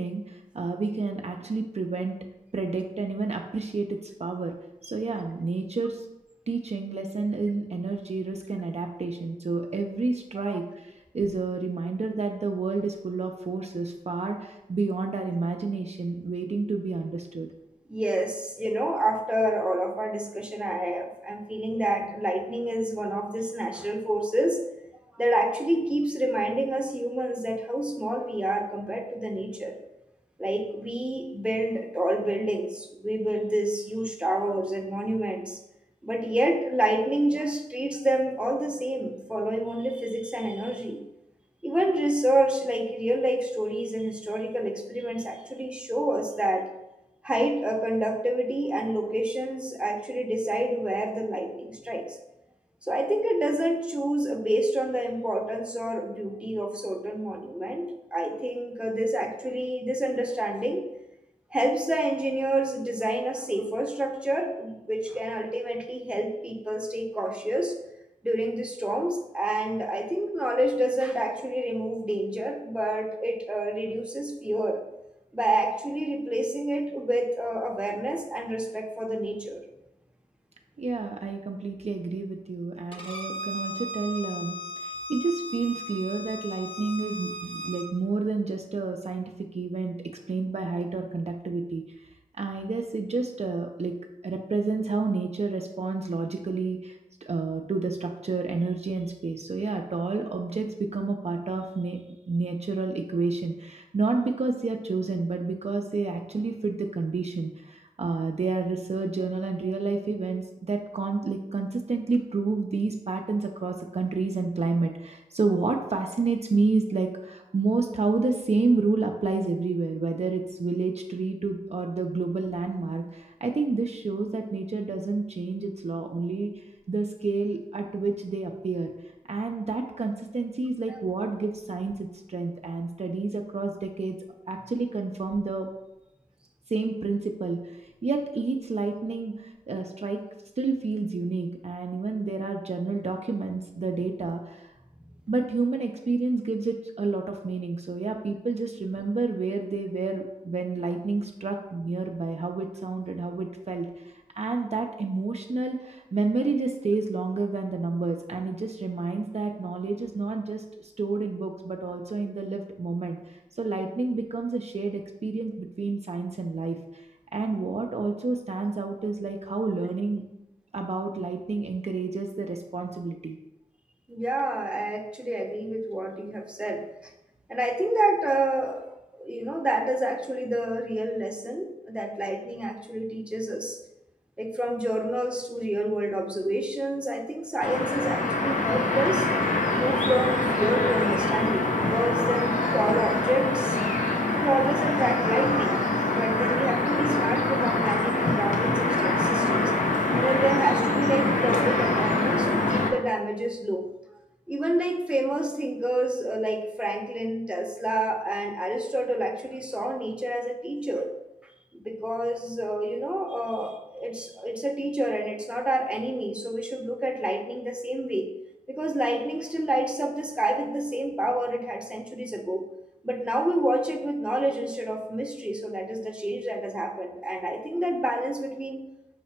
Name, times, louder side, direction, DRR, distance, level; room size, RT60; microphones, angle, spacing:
voice 1, 0.0-2.2 2.5-4.5 4.8-6.0 6.5-17.5 80.8-84.6 84.8-90.0 90.3-91.8 92.4-93.9 94.2-102.0 102.3-128.9 129.3-134.2 134.5-135.7 136.7-140.2 140.6-144.7 145.3-167.1 167.3-170.2 170.7-173.4, right 3 dB, 50° right, 3 dB, 0.4 m, -29 dB
voice 2, 17.9-24.6 25.1-29.8 30.4-35.6 36.0-41.0 41.6-46.7 47.2-52.2 52.8-60.9 61.5-67.7 68.2-74.8 75.3-79.6 130.9-131.0 174.1-176.8 177.5-178.9 179.1-183.8 184.4-189.3 189.7-193.8 194.3-195.8 196.0-199.7 200.1-203.9 204.5-211.1 211.7-218.3 218.7-222.7 223.0-228.8, right 1 dB, 10° right, 2 dB, 0.7 m, -28 dB
Bowed string instrument, 82.9-87.9, equal, 35° left, 0.8 m, -36 dB
sound 1, 187.6-202.9, left 2 dB, 65° left, 0.6 m, -25 dB
5.7 x 2.1 x 4.3 m, 0.90 s
cardioid pair, 45°, 14 cm